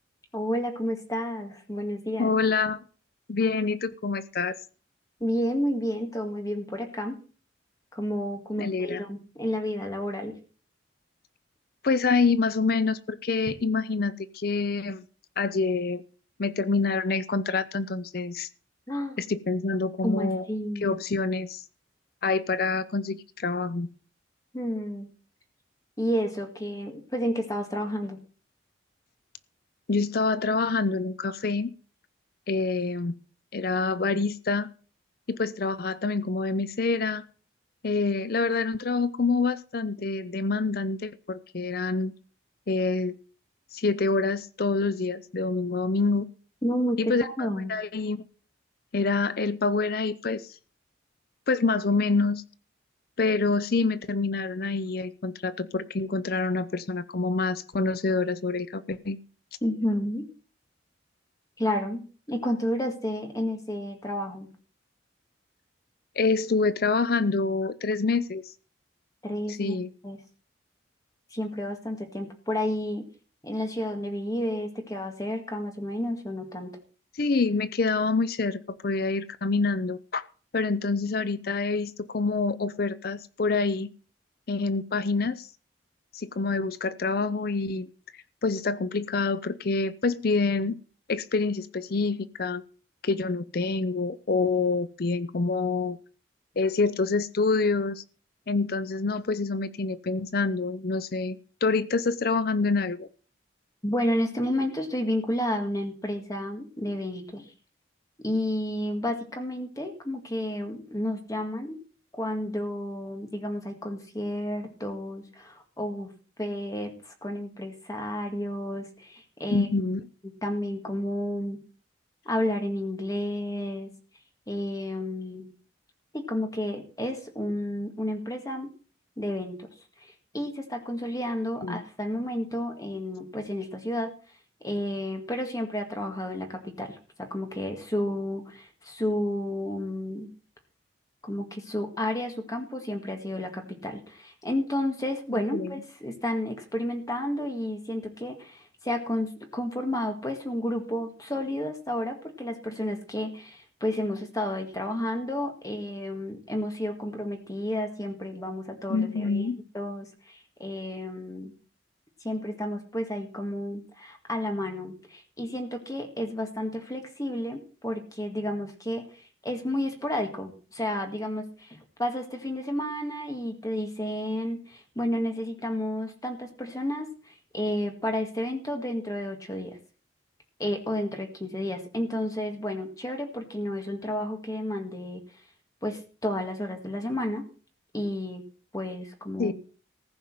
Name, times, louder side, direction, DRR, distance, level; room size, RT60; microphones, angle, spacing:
voice 1, 0.3-2.3 5.2-7.2 7.9-10.4 18.9-19.3 20.0-21.0 24.5-25.1 26.0-28.2 46.6-47.8 59.6-60.3 61.6-62.0 62.3-64.5 69.2-69.7 70.0-70.2 71.3-73.1 73.4-76.8 103.8-107.5 108.2-111.8 112.2-116.1 116.4-119.7 120.4-121.6 122.3-123.9 124.5-125.5 126.1-128.7 129.2-129.7 130.0-134.1 134.6-140.3 141.2-159.5 159.7-161.5 162.2-179.8 180.6-185.2 185.8-187.5 187.9-188.4 188.7-189.5, left 1 dB, 20° left, 4 dB, 1.9 m, -31 dB
voice 2, 2.2-2.8 3.3-4.6 8.6-9.0 11.8-15.0 15.4-16.0 16.4-18.5 19.2-20.4 20.8-21.6 22.2-23.9 29.9-31.7 32.5-33.1 33.5-34.7 35.3-37.2 37.8-42.1 42.7-43.2 43.7-46.3 47.0-48.3 48.9-50.5 51.5-52.4 53.2-59.2 66.2-68.4 69.5-69.9 77.2-80.2 80.5-83.9 84.5-85.5 86.1-87.9 88.4-90.8 91.1-92.6 93.0-96.0 96.6-98.0 98.5-103.1 119.5-120.0 131.6-131.8 145.5-145.7 158.9-159.6 189.4-189.5, left 4 dB, 55° left, 16 dB, 0.6 m, -26 dB
15.0 x 5.4 x 7.7 m, 0.38 s
head